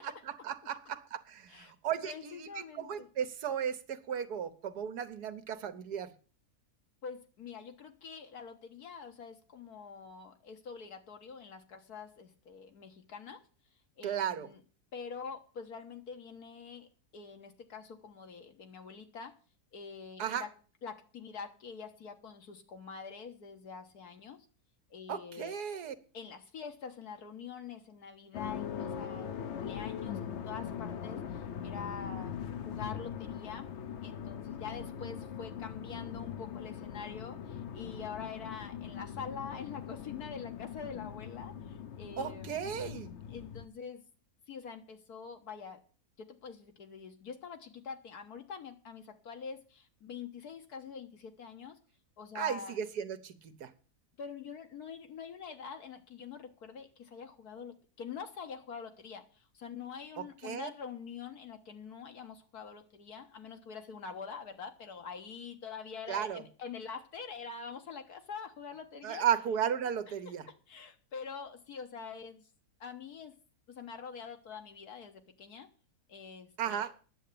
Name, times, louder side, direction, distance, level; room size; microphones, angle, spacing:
voice 1, 0.0-6.1 14.0-14.5 20.2-20.5 25.1-25.9 42.2-43.1 52.3-53.7 60.2-60.7 66.1-66.4 69.0-70.5 76.6-76.9, right 9 dB, 80° right, 1.6 m, -35 dB
voice 2, 2.0-3.1 7.0-13.4 14.0-14.6 14.9-16.9 17.1-19.3 19.7-20.5 20.8-24.5 24.9-25.6 26.1-32.3 32.6-33.7 34.0-42.6 43.3-44.0 44.5-45.8 46.2-51.8 52.2-52.8 54.2-69.2 70.7-72.5 72.8-73.3 73.7-75.7 76.1-76.9, left 6 dB, 75° left, 1.9 m, -45 dB
sound 1, 28.3-43.7, left 8 dB, 55° left, 0.9 m, -41 dB
10.0 x 7.9 x 8.5 m
omnidirectional pair, 1.6 m